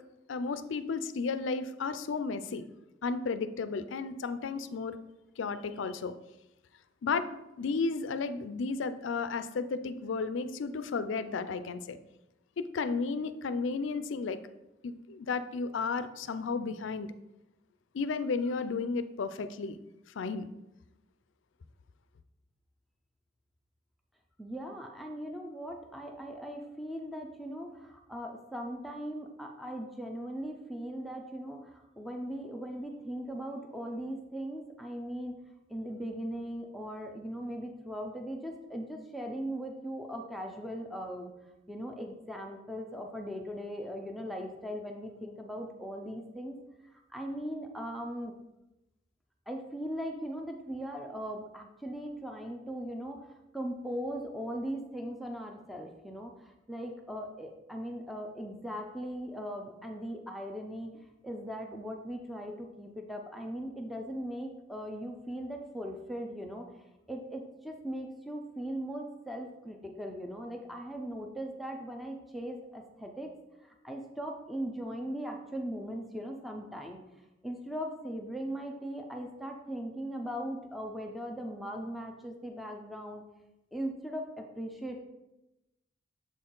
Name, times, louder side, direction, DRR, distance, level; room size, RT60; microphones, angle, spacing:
voice 1, 0.3-2.6 3.0-5.0 5.4-6.1 7.0-12.0 12.6-14.4 14.8-17.1 17.9-19.8 20.2-20.5, left 4 dB, 80° left, 12 dB, 0.4 m, -33 dB
voice 2, 24.4-35.3 35.7-41.3 41.7-46.6 46.9-48.3 49.5-53.3 53.5-60.9 61.2-66.6 67.1-73.3 73.6-77.1 77.4-83.2 83.7-85.0, equal, ahead, 2 dB, 0.5 m, -39 dB
7.1 x 4.3 x 3.8 m, 0.95 s
head